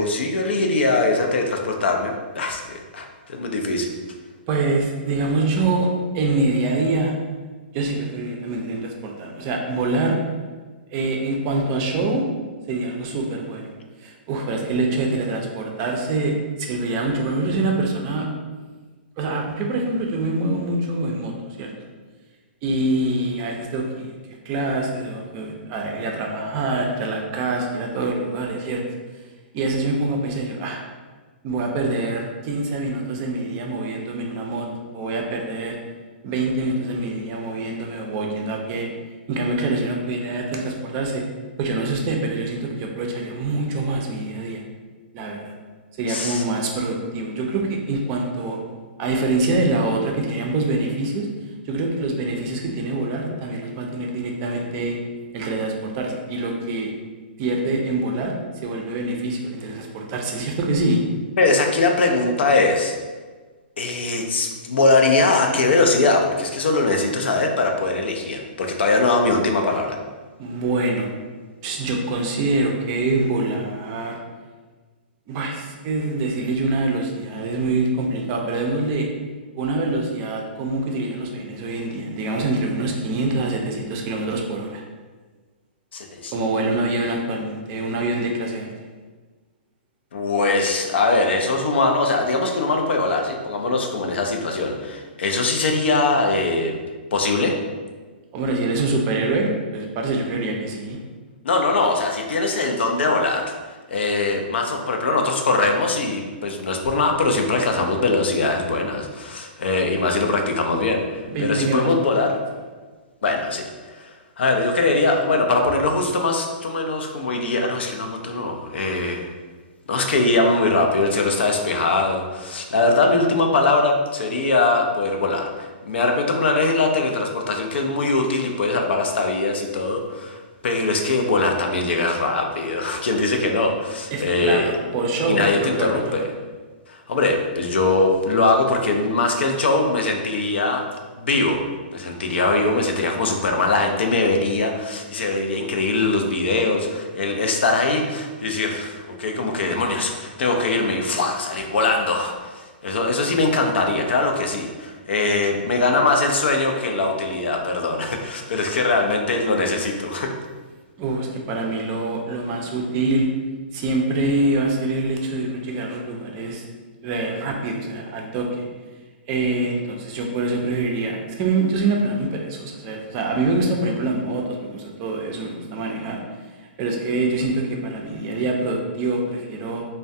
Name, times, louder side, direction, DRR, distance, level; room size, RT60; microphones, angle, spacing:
voice 1, 0.0-3.9 46.1-46.4 61.4-62.9 63.8-70.0 85.9-86.7 90.1-96.7 97.1-97.6 101.4-103.5 103.9-112.4 113.2-114.1 114.4-119.3 119.9-130.4 130.6-134.7 135.3-136.2 136.9-140.9 141.2-141.6 141.9-160.3, left 3 dB, 80° left, 3 dB, 0.4 m, -21 dB
voice 2, 4.5-5.9 6.1-7.1 7.7-10.2 10.9-12.2 12.7-13.7 14.0-18.3 19.2-21.7 22.6-24.2 24.5-28.8 29.5-30.8 31.4-34.7 34.9-35.8 36.2-38.9 39.3-41.2 41.6-44.6 45.1-45.6 46.0-48.6 49.0-51.3 51.7-55.0 55.3-56.9 57.4-58.3 58.6-61.0 70.4-71.1 71.6-74.2 75.3-79.1 79.6-84.8 86.3-88.7 98.3-101.0 111.2-112.2 134.1-136.2 161.0-163.3 163.7-166.6 167.0-168.7 169.3-176.2 176.8-179.8, right 2 dB, 35° right, 1 dB, 0.4 m, -25 dB
2.3 x 2.1 x 2.6 m, 1.4 s
hypercardioid pair, 140°, 6 cm